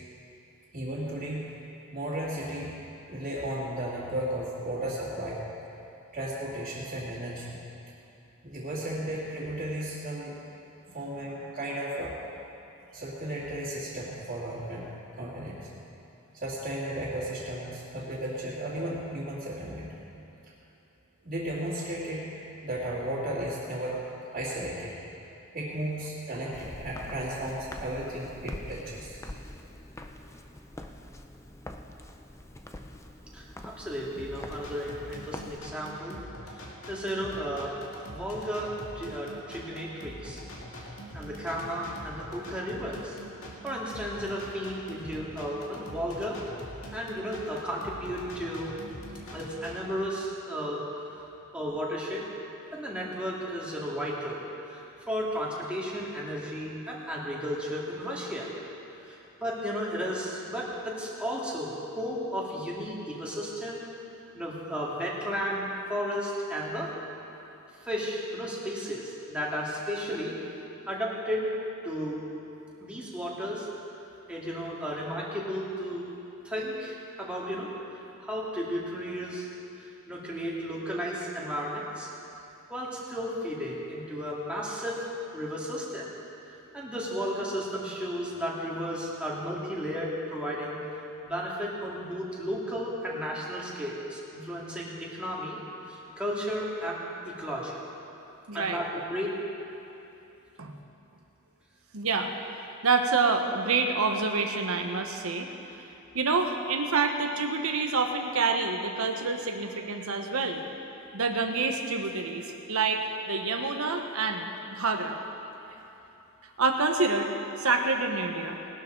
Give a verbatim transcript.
Even today, modern cities rely on the network of water supply, transportations, and energy. Rivers and their tributaries from form a kind of a circulatory system for our con- continents, sustained ecosystems, agriculture, or even human settlement. They demonstrated that our water is never isolated. It moves, connects, and transforms everything it touches. Absolutely, you know, another interesting example is you know, uh, Volga tri- uh, tributaries and the Kama and the Uka rivers. For instance, you know, feed into uh, Volga and you know uh, contribute to its enormous uh, uh, watershed, and the network is you know, vital for transportation, energy, and agriculture in Russia. But you know it is, but it's also home of unique ecosystem, you know, uh, wetland, forest, and the fish, you know, species that are specially adapted to these waters. It you know uh, remarkable to think about you know how tributaries you know create localized environments while still feeding into a massive river system. And this Volga system shows that rivers are multi-layered, providing benefit on both local and national scales, influencing economy, culture, and ecology. And Right. that's a great. Yeah, that's a great observation, I must say. You know, in fact, the tributaries often carry the cultural significance as well. The Ganges tributaries, like the Yamuna and Bhagra, are considered sacred in India.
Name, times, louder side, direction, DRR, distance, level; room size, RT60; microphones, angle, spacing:
voice 1, 0.7-1.5 1.9-2.8 3.1-5.4 6.1-7.6 8.4-10.4 10.9-12.2 12.9-14.9 15.2-15.7 16.3-20.0 21.2-22.3 22.6-24.0 24.3-24.9 25.5-29.2 64.1-64.2, right 1 dB, 40° right, -11 dB, 2.4 m, -34 dB
Walk footsteps, 26.5-35.6, left 1 dB, 15° left, 0.6 m, -44 dB
voice 2, 33.3-36.2 36.5-37.7 38.1-40.4 40.8-43.2 43.6-46.4 46.9-48.7 49.3-50.8 51.5-52.3 52.7-58.5 59.0-63.8 64.3-66.9 67.8-70.4 70.9-71.5 71.8-72.2 72.8-73.7 74.3-76.1 76.4-79.5 79.8-82.1 82.7-85.0 85.3-86.1 86.7-90.8 91.2-95.6 95.9-97.8 98.5-99.3, equal, 5° right, -6 dB, 2.2 m, -34 dB
sound 1, 34.2-49.8, equal, 75° left, 2.1 m, -44 dB
voice 3, 98.5-98.8 100.6-100.8 101.9-102.3 102.8-105.5 106.1-110.6 111.1-115.2 116.6-118.6, right 4 dB, 85° right, 4 dB, 1.1 m, -27 dB
19.5 x 12.0 x 3.9 m, 2.9 s
head